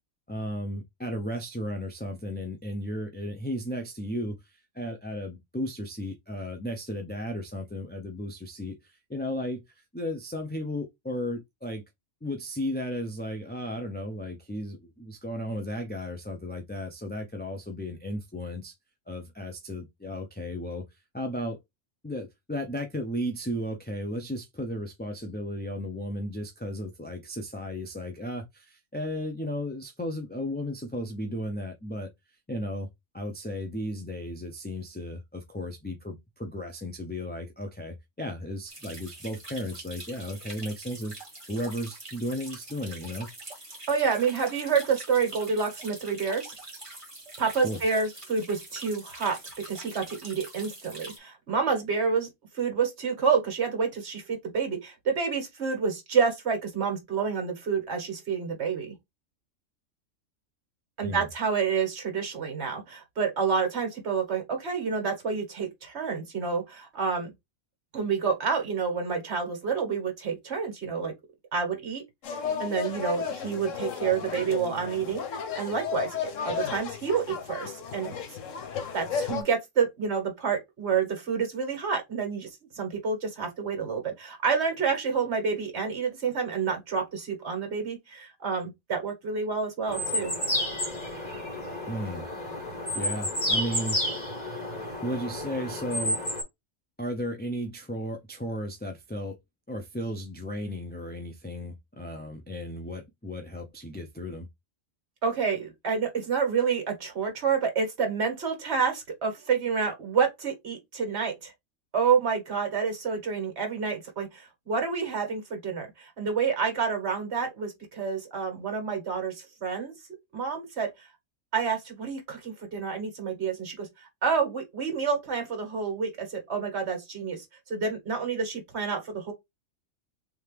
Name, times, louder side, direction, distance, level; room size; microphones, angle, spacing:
voice 1, 0.3-9.6 9.9-11.8 12.2-18.7 19.1-20.8 21.1-21.6 22.0-32.1 32.5-32.9 33.1-41.2 41.5-43.6 47.6-47.8 61.0-61.3 91.9-92.2 92.9-94.0 95.0-96.2 97.0-99.4 99.7-104.5, equal, 10° left, 0.4 m, -34 dB
sound 1, 38.7-51.2, right 2 dB, 25° right, 1.9 m, -44 dB
voice 2, 43.9-46.5 47.4-49.4 49.7-52.3 52.5-58.9 61.0-67.3 67.9-71.1 71.5-72.0 72.6-75.2 75.5-78.2 78.9-82.5 82.8-90.3 105.2-111.5 111.9-119.9 120.3-121.1 121.5-129.3, right 5 dB, 55° right, 1.9 m, -28 dB
sound 2, 72.2-79.4, left 7 dB, 75° left, 1.2 m, -33 dB
sound 3, 89.9-96.4, left 1 dB, 30° left, 2.1 m, -31 dB
3.5 x 3.4 x 3.3 m
omnidirectional pair, 1.3 m